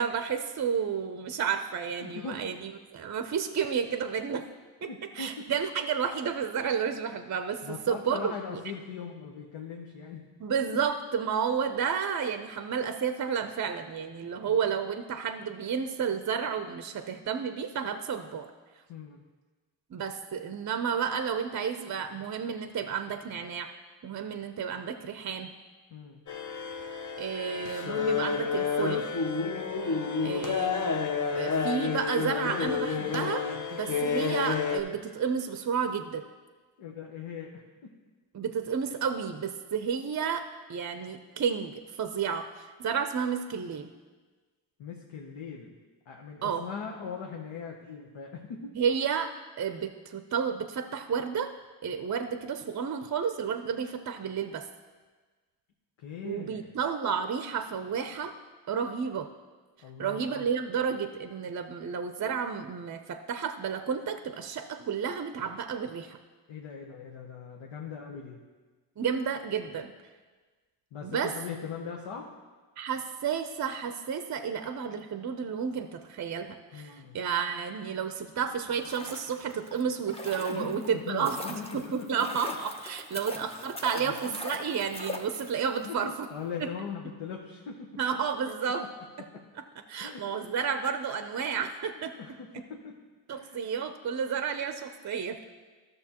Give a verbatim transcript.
باحسّه مش عارفة يعني ما يعني ما فيش كيميا كده بيننا. ده الحاجة الوحيدة في الزرع اللي مش باحبها، بس بس أكتر الصبار واحد أصيل فيهم ما بيتكلّمش يعني. بالضبط، ما هو ده يعني حمّال أسية فعلًا، فعلًا، يعني اللي هو لو أنت حد بينسى الزرع ومش هتهتم بيه، فهات صبار. إمم. بس إنما بقى لو أنت عايز بقى مهم إن أنت يبقى عندك نعناع، مهم إن أنت يبقى عندك ريحان. إمم. آآ مهم يبقى عندك الفل. آآ في بقى زرعة أنا باحبها، بس هي بتتقمص بسرعة جدًا. إيه ده، إيه هي؟ بتتقمص أوي، بس هي يعني king فظيعة، زرعة اسمها مسك الليل. مسك الليل، أ من آه. اسمها واضح إن هي تقيلة فعلًا. هي آآ بتطل بتفتّح وردة، آآ ورد كده صغنّن خالص، الورد ده بيفتّح بالليل بس. أوكي. وبيطلّع ريحة فوّاحة رهيبة، رهيبة الله! اللي هي لدرجة إن لم لو الزرعة م مفتّحة في بلكونتك تبقى الشقة كلّها متعبّقة بالريحة. إيه ده، إيه ده، إيه ده، ده ده جامدة أوي دي. جامدة جدًا. بس أنتِ بتاخدي بس اهتمام بيها صح؟ حسّاسة، حسّاسة إلى أبعد الحدود اللي ممكن تتخيّلها، إمم. يعني لو سِبتها في شوية شمس الصبح تتقمص وت و وتدبل على طول آه، لو اتأخّرت عليها في السقي يعني بُص تلاقيها بتفرفر. آه، الاهتمام ما بيتطلبش. آه بالضبط. ما هو الزرع برضه أنواع. شخصيات، كل زرعة ليها شخصية.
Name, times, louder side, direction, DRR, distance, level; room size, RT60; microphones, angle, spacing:
voice 1, 0.0-4.4 4.8-4.9 5.2-8.6 10.4-18.5 19.9-23.7 24.0-25.5 27.2-29.0 30.2-31.0 31.3-33.4 33.7-36.2 38.3-40.4 40.7-43.9 46.4-46.6 48.8-49.3 49.6-51.5 51.8-54.6 56.2-58.3 58.7-59.3 60.0-66.2 69.0-69.9 71.0-71.3 72.8-86.1 88.0-88.9 89.2-89.3 89.9-92.1 93.3-95.4, right 7 dB, 40° right, 8 dB, 0.5 m, -31 dB
voice 2, 2.0-2.5 4.8-5.5 7.6-10.2 14.3-14.6 18.9-19.2 25.9-26.2 30.1-30.7 36.8-37.9 44.8-45.8 46.1-48.8 56.0-56.7 59.8-60.5 66.5-68.4 70.9-72.3 76.7-77.2 80.5-82.2 83.2-83.3 84.0-84.4 85.8-88.0 89.3-89.4 90.0-90.2 91.9-93.0 93.3-93.6, left 6 dB, 85° left, 0 dB, 0.9 m, -40 dB
sound 1, 26.3-34.8, left 5 dB, 45° left, 0.7 m, -30 dB
Carlos R - Swimming in the Pool, 78.7-85.9 86.1-86.2, left 2 dB, 15° left, 0.7 m, -41 dB
13.0 x 6.6 x 2.9 m, 1.3 s
cardioid pair, 70°, 45 cm